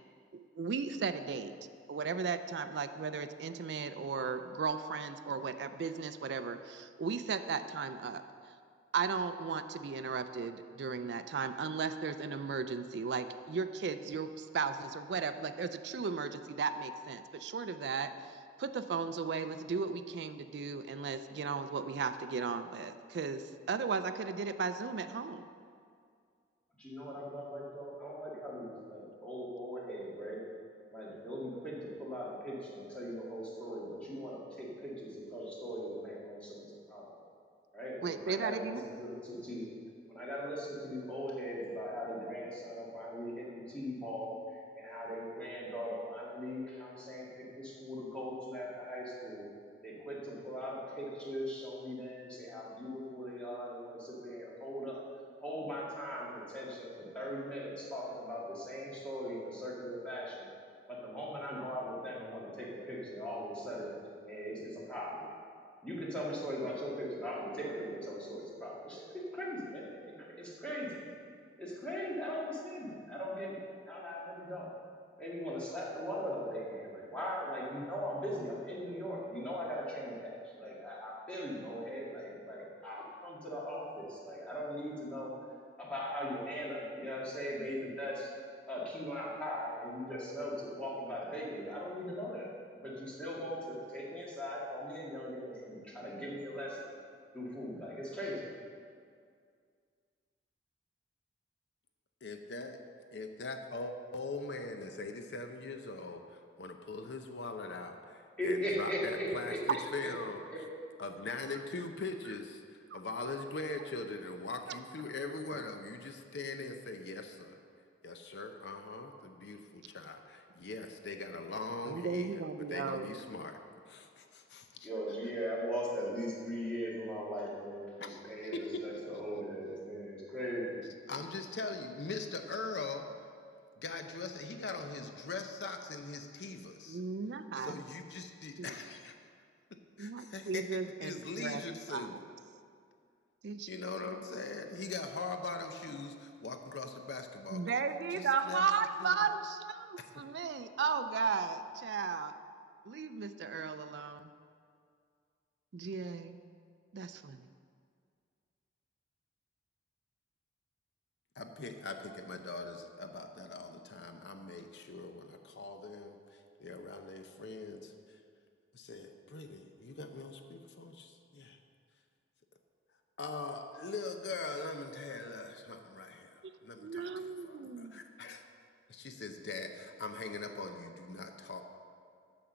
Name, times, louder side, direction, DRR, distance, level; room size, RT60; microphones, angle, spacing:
voice 1, 0.3-1.5 1.9-8.2 8.9-18.1 18.6-23.4 23.7-25.5 38.0-38.8 109.7-109.8 121.9-123.2 136.9-137.7 138.6-138.8 140.0-141.6 141.9-142.1 143.4-143.7 147.5-152.3 152.9-154.3 155.7-156.4 156.9-157.5 176.8-178.0, right 5 dB, 70° right, 11 dB, 0.4 m, -35 dB
voice 2, 26.8-30.4 30.9-37.1 37.7-39.7 40.1-49.4 49.8-55.0 55.4-60.5 60.9-63.9 64.3-65.3 65.8-69.9 70.2-71.0 71.6-73.6 73.9-74.7 75.2-85.3 85.8-88.3 88.7-92.5 92.8-96.9 97.3-98.5 108.4-109.6 110.0-110.1 110.5-110.6 124.8-130.9, equal, 5° left, -6 dB, 2.0 m, -40 dB
voice 3, 102.2-102.8 103.1-110.4 111.0-117.6 118.0-123.6 123.9-124.9 128.0-128.2 128.5-128.8 131.1-133.1 133.8-137.0 137.6-139.1 139.7-142.2 143.7-147.8 148.1-148.7 149.0-149.3 150.0-150.1 161.4-167.9 168.7-171.6 173.2-178.4 178.9-181.6, left 3 dB, 75° left, 6 dB, 0.6 m, -42 dB
8.7 x 6.0 x 6.9 m, 2.2 s
head